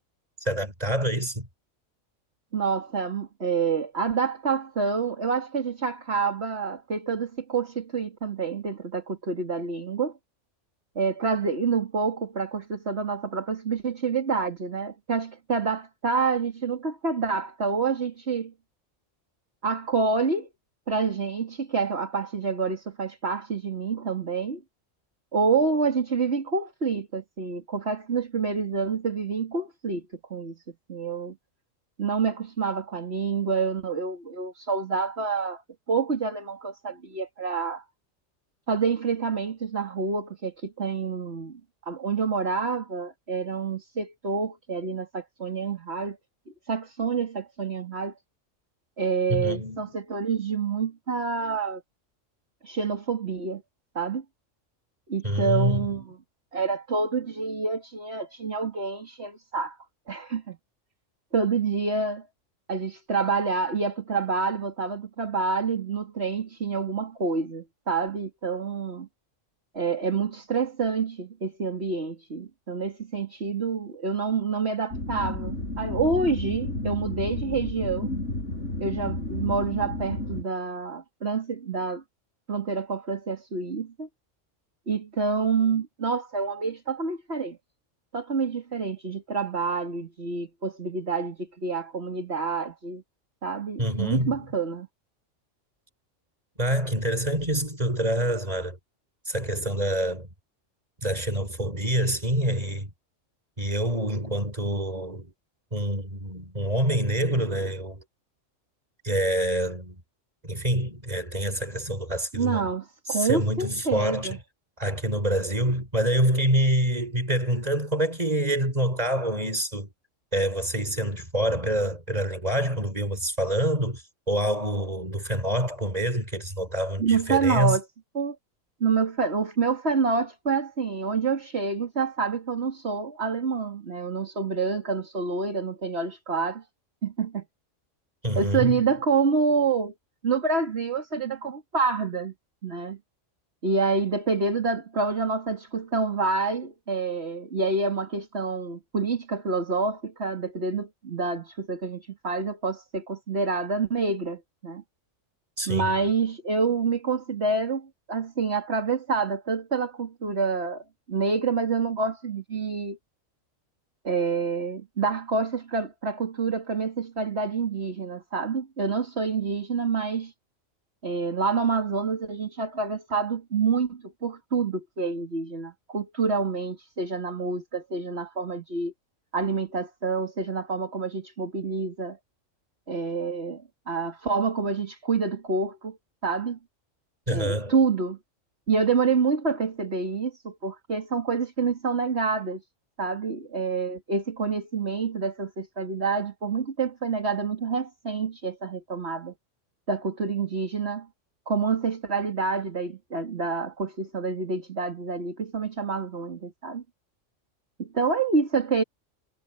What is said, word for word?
Se adaptado a isso? Nossa, é, adaptação, eu acho que a gente acaba tentando se constituir também dentro da cultura e da língua, é, trazendo um pouco para a construção da nossa própria subjetividade, né? Porque eu acho que se adaptar, a gente nunca se adapta, ou a gente acolhe para a gente, que é, a partir de agora isso faz parte de mim também, ou a gente vive em conflito, assim. Confesso que nos primeiros anos eu vivi em conflito com isso, assim. Eu não me acostumava com a língua, eu, não- eu, eu só usava o pouco de alemão que eu sabia para fazer enfrentamentos na rua, porque aqui tem, onde eu morava, era um setor que é ali na Saxônia-Anhalt, Saxônia, Saxônia-Anhalt, é, Uhum. são setores de muita xenofobia, sabe? Hum, Então, era todo dia tinha, tinha alguém enchendo o saco. Todo dia a gente trabalhar, ia para o trabalho, voltava do trabalho, no trem tinha alguma coisa, sabe? Então é, é muito estressante esse ambiente. Então, nesse sentido, eu não, não me adaptava. Aí, hoje eu mudei de região, eu já moro já perto da França, da fronteira com a França e a Suíça. Então, nossa, é um ambiente totalmente diferente. Totalmente diferente de trabalho, de possibilidade de criar comunidade, sabe? Muito uhum. bacana. Ah, que interessante isso que tu traz, Mara. Essa questão da, da xenofobia, assim, e, e eu, enquanto um, um homem negro, né, eu, enfim, é, tem essa questão do racismo Não, ser com muito forte certeza. aqui no Brasil, mas aí eu fiquei me, me perguntando como é que eles notavam isso, é, vocês sendo de fora, pela, pela linguagem, quando viam vocês falando, ou algo do fenótipo mesmo, que eles notavam No diferença. fenótipo, no meu, fe- o meu fenótipo é assim, onde eu chego já sabe que eu não sou alemã, né? Eu não sou branca, não sou loira, não tenho olhos claros. Eu sou Uhum, lida como, no Brasil, eu sou lida como parda, né? E aí, dependendo para onde a nossa discussão vai, é, e aí é uma questão política, filosófica, dependendo da discussão que a gente faz, eu posso ser considerada negra, né? sim. Mas eu me considero, assim, atravessada tanto pela cultura negra, mas eu não gosto de dar costas para a cultura, para minha ancestralidade indígena, sabe? Eu não sou indígena, mas é, lá no Amazonas a gente é atravessado muito por tudo que é indígena, culturalmente, seja na música, seja na forma de alimentação, seja na forma como a gente mobiliza, a forma como a gente cuida do corpo, sabe? É, Aham, tudo. E eu demorei muito para perceber isso, porque são coisas que nos são negadas, sabe? É, esse conhecimento dessa ancestralidade, por muito tempo foi negada, é muito recente essa retomada da cultura indígena como ancestralidade da, da, da construção das identidades ali, principalmente amazônicas, sabe? Então é isso, eu tenho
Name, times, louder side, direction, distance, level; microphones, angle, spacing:
voice 1, 0.4-1.5 49.3-49.9 55.2-55.9 93.8-94.5 96.6-98.8 99.2-100.3 101.0-102.9 103.6-105.3 105.7-108.0 109.0-110.0 110.4-112.7 113.1-114.4 114.8-119.9 120.3-127.8 138.2-138.8 155.6-155.9 187.3-187.8, right 1 dB, 30° right, 4.9 m, -26 dB
voice 2, 2.5-10.1 11.0-18.5 19.6-20.5 20.9-24.6 25.3-30.0 30.3-30.6 30.9-31.3 32.0-35.6 35.9-37.8 38.7-41.6 41.9-46.2 46.7-48.1 49.0-51.8 52.6-53.6 53.9-54.2 55.1-56.0 56.5-59.8 60.1-60.6 61.3-62.3 62.7-69.1 69.7-78.1 78.8-82.0 82.5-84.1 84.9-87.6 88.1-93.0 93.4-94.9 112.3-114.4 127.0-127.8 128.1-128.4 128.8-136.6 137.0-137.4 138.4-139.9 140.2-142.3 142.6-143.0 143.6-154.8 155.7-160.8 161.1-163.0 164.0-170.3 171.0-178.9 179.3-182.2 182.9-186.0 186.2-186.6 187.3-188.2 188.7-192.6 193.0-199.3 199.9-201.1 201.5-206.8 207.8-208.8, right 5 dB, 55° right, 2.8 m, -27 dB
sound 1, 74.9-80.4, left 2 dB, 70° left, 5.8 m, -32 dB
omnidirectional pair, 1.3 m